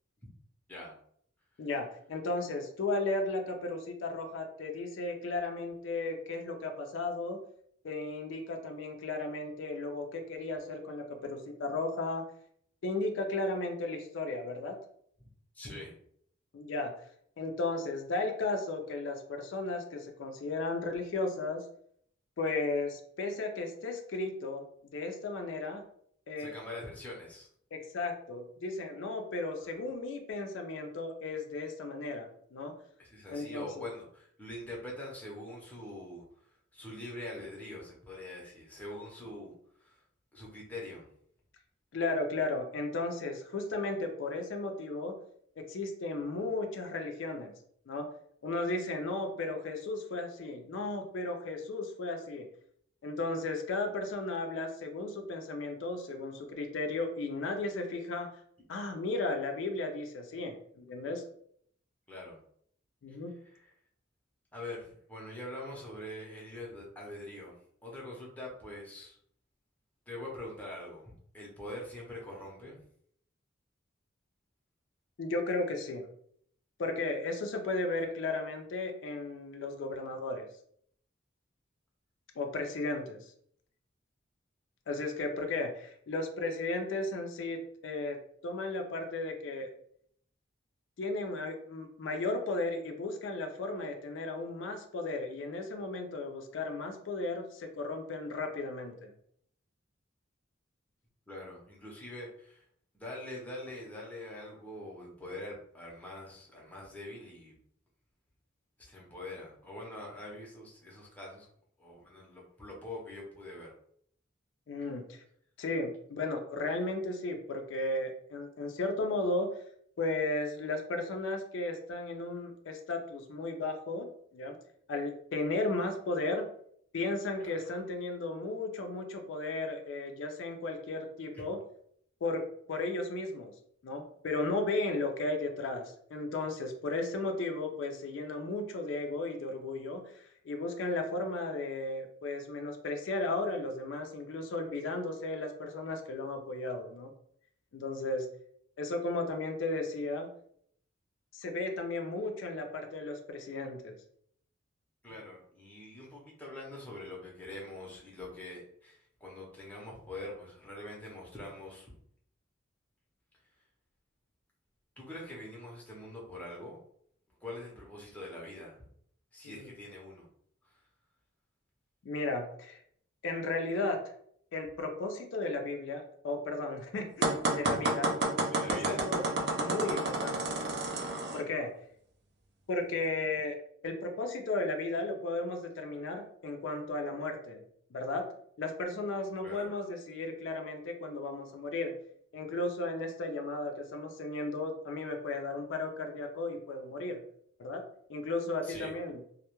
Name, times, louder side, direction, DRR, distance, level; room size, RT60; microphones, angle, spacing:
voice 1, 1.6-7.4 7.8-12.2 12.8-14.8 16.5-16.9 17.4-21.6 22.4-24.6 24.9-25.8 26.3-26.5 27.7-32.7 33.3-33.8 41.9-45.2 45.6-47.5 47.9-48.1 48.4-52.5 53.0-58.3 58.7-61.2 63.0-63.3 75.2-76.0 76.8-80.5 82.4-83.3 84.9-88.2 88.4-89.7 91.0-99.1 114.7-115.2 115.6-119.5 120.0-124.1 124.3-124.5 124.9-126.5 126.9-131.6 132.2-132.4 132.7-133.5 133.8-147.1 147.7-148.3 148.8-150.3 151.3-153.9 169.4-169.7 172.0-172.8 173.2-174.0 174.5-178.1 178.7-179.3 179.5-180.6 181.3-181.7 182.7-183.6 183.8-187.6 187.9-188.3 188.6-191.9 192.3-197.2 197.6-197.8 198.1-199.2, left 2 dB, 85° left, 4 dB, 0.4 m, -35 dB
voice 2, 15.5-15.9 26.4-27.5 29.6-29.8 33.0-39.5 39.8-40.0 40.3-41.0 62.1-62.4 63.4-63.7 64.5-69.2 70.1-72.8 101.3-102.6 102.9-107.5 108.8-111.5 111.8-113.7 127.4-127.6 155.0-161.9 165.0-166.8 167.4-168.8 169.3-170.3 170.6-170.7 177.6-178.1 178.5-179.0 189.4-189.7 198.6-198.9, left 1 dB, 10° left, -4 dB, 0.6 m, -44 dB
sound 1, 177.2-181.4, right 2 dB, 60° right, 0.4 m, -30 dB
2.1 x 2.0 x 2.9 m, 0.65 s
head